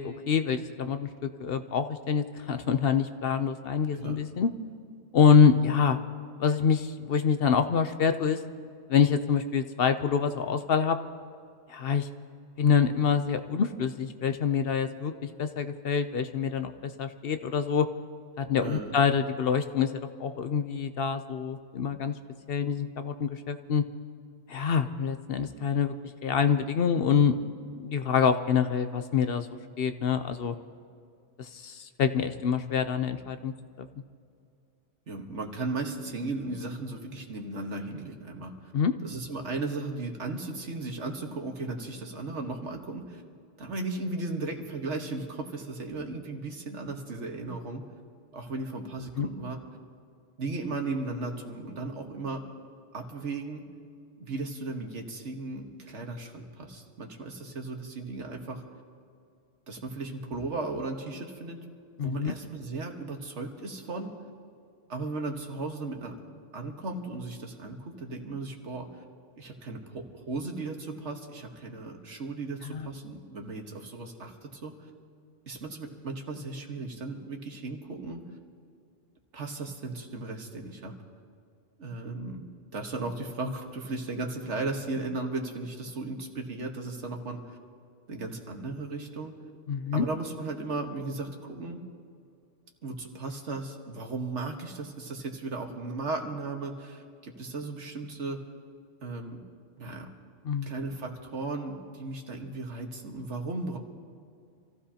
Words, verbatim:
okay, welches Klamottenstück, äh, brauche ich denn jetzt gerade und da nicht planlos reingehe so ein Ja. bisschen. Und ja, was ich mich wo ich mich dann auch immer schwer tue, ist, wenn ich jetzt zum Beispiel zwei Pullover zur Auswahl habe, ja, ich bin dann immer sehr unschlüssig, welcher mir da jetzt wirklich besser gefällt, welcher mir dann auch besser steht oder so. Grad in der Mhm. Umkleide, die Beleuchtung ist ja doch auch irgendwie da so immer ganz speziell in diesen Klamottengeschäften. Ja, letzten Endes keine wirklich realen Bedingungen und die Frage auch generell, was mir da so steht, ne? Also, das fällt mir echt immer schwer, da 'ne Entscheidung zu treffen. Ja, man kann meistens hingehen und die Sachen so wirklich nebeneinander hinlegen einmal. Mhm. Das ist immer eine Sache, die anzuziehen, sich anzugucken, okay, dann ziehe ich das andere noch mal angucken. Da man nicht irgendwie diesen direkten Vergleich im Kopf ist das ja immer irgendwie ein bisschen anders, diese Erinnerung, auch wenn die vor ein paar Mhm. Sekunden war. Dinge immer nebeneinander tun und dann auch immer abwägen, wie das zu deinem jetzigen Kleiderschrank passt. Manchmal ist das ja so, dass die Dinge einfach dass man vielleicht 'n Pullover oder 'n T-Shirt findet, wo man Mhm. erst mal sehr überzeugt ist von, aber wenn man dann zu Hause damit an ankommt und sich das anguckt, dann denkt man sich: „Boah, ich habe keine Po Hose, die dazu passt, ich habe keine Schuhe, die dazu Ja. passen.“ Wenn man jetzt auf so was achtet so, ist manchmal manchmal sehr schwierig. Dann wirklich hingucken: „Passt das denn zu dem Rest, den ich habe?“ Ähm, da ist dann auch die Frage, ob du vielleicht deinen ganzen Kleiderstil ändern willst, wenn dich das so inspiriert. Das ist dann noch mal 'ne ganz andere Richtung. Aber Mhm. da muss man halt immer, wie gesagt, gucken, wozu passt das? Warum mag ich das? Ist das jetzt wieder auch 'n Markenname? Gibt es da so bestimmte, ähm, ja, Mhm. kleine Faktoren, die mich da irgendwie reizen? Und warum brau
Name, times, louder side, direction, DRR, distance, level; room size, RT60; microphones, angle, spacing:
voice 1, 0.0-4.5 5.1-6.0 6.4-8.4 8.9-11.0 11.7-12.1 12.6-17.9 18.4-19.9 20.2-22.1 22.5-23.8 24.5-25.9 26.2-27.4 27.8-29.5 29.8-30.5 31.4-33.5 33.8-33.9 38.7-38.9 49.2-49.3 62.0-62.3 72.6-72.9 89.7-90.1 100.4-100.7, left 6 dB, 60° left, 9 dB, 0.8 m, -26 dB
voice 2, 18.6-19.0 35.1-38.7 39.0-43.2 43.6-47.8 48.3-49.6 50.4-52.4 52.9-53.6 54.2-58.6 59.7-61.6 62.0-64.1 64.9-66.1 66.5-69.0 69.4-74.7 75.5-78.2 79.3-80.9 81.8-82.4 82.7-87.6 88.1-89.3 89.9-91.8 92.8-98.4 99.0-99.4 99.8-100.1 100.6-103.8, right 3 dB, 80° right, 2 dB, 1.8 m, -36 dB
27.0 x 15.5 x 2.9 m, 2.4 s
omnidirectional pair, 1.2 m